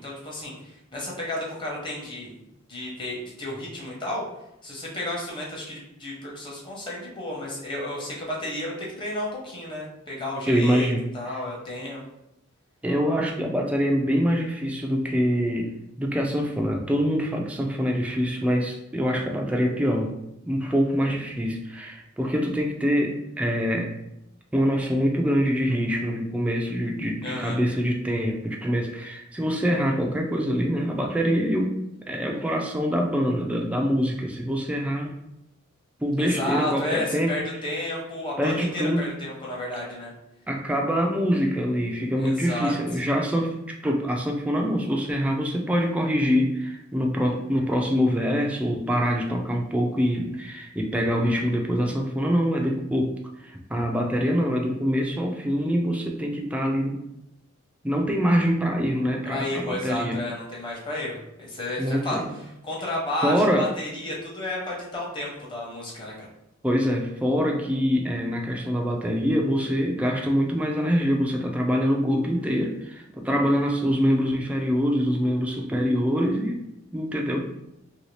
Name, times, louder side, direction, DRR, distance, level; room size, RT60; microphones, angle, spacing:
voice 1, 0.0-2.4 2.7-4.2 4.6-12.0 27.2-27.6 36.2-40.1 42.2-42.7 59.3-62.2 62.6-66.3, left 1 dB, 25° left, -4 dB, 0.9 m, -32 dB
voice 2, 10.5-11.4 12.8-15.7 16.0-20.2 20.5-24.0 24.5-31.8 32.1-35.2 36.0-37.4 38.4-39.1 40.5-57.0 57.8-60.2 61.8-62.3 63.2-63.7 66.6-76.6 76.9-77.4, equal, 5° right, 1 dB, 0.3 m, -25 dB
2.8 x 2.7 x 3.1 m, 0.84 s
head